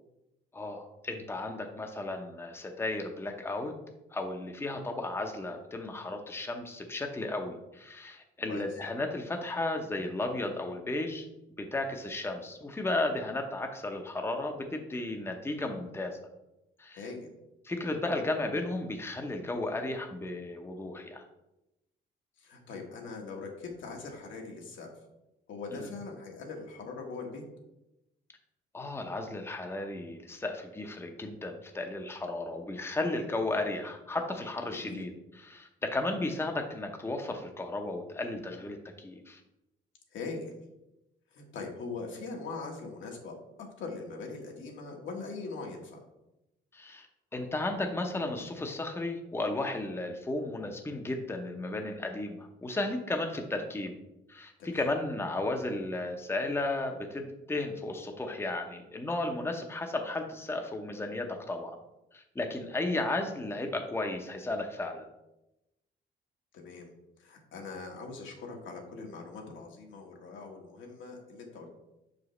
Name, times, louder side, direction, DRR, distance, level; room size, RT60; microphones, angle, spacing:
voice 1, 0.5-3.7 4.1-11.2 11.6-16.2 16.8-17.1 17.6-21.2 25.7-25.9 28.7-39.4 46.7-47.1 47.3-54.0 54.3-61.8 62.1-65.1, left 2 dB, 10° left, 4 dB, 0.7 m, -34 dB
voice 2, 16.9-17.3 22.4-24.9 25.5-27.4 34.7-35.0 40.1-40.5 41.3-43.3 43.8-46.0 54.6-54.9 66.5-66.9 67.2-71.7, left 4 dB, 75° left, 1 dB, 1.3 m, -41 dB
6.0 x 5.0 x 3.1 m, 0.91 s
cardioid pair, 90°, 20 cm